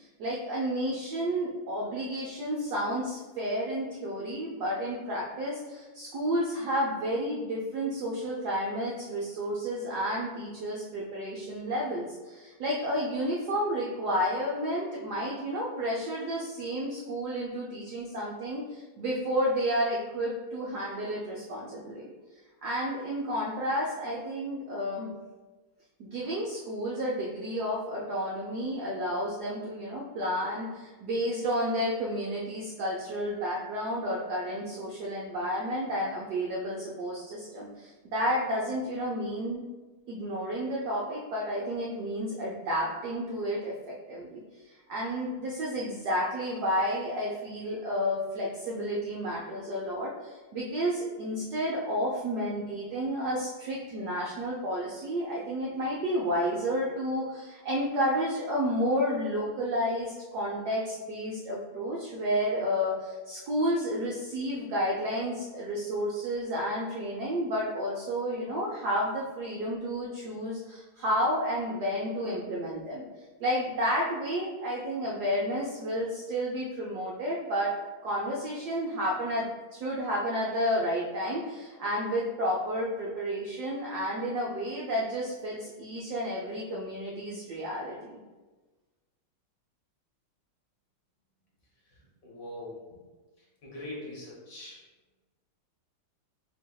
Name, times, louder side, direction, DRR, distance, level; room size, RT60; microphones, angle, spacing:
voice 1, 0.2-22.1 22.6-25.2 26.0-39.6 40.1-44.4 44.9-73.1 73.4-77.7 78.0-88.2, equal, 75° right, -4 dB, 0.9 m, -31 dB
voice 2, 92.2-92.8 93.6-94.8, left 1 dB, 60° left, -5 dB, 1.6 m, -41 dB
6.6 x 2.7 x 2.3 m, 1.2 s
omnidirectional pair, 2.3 m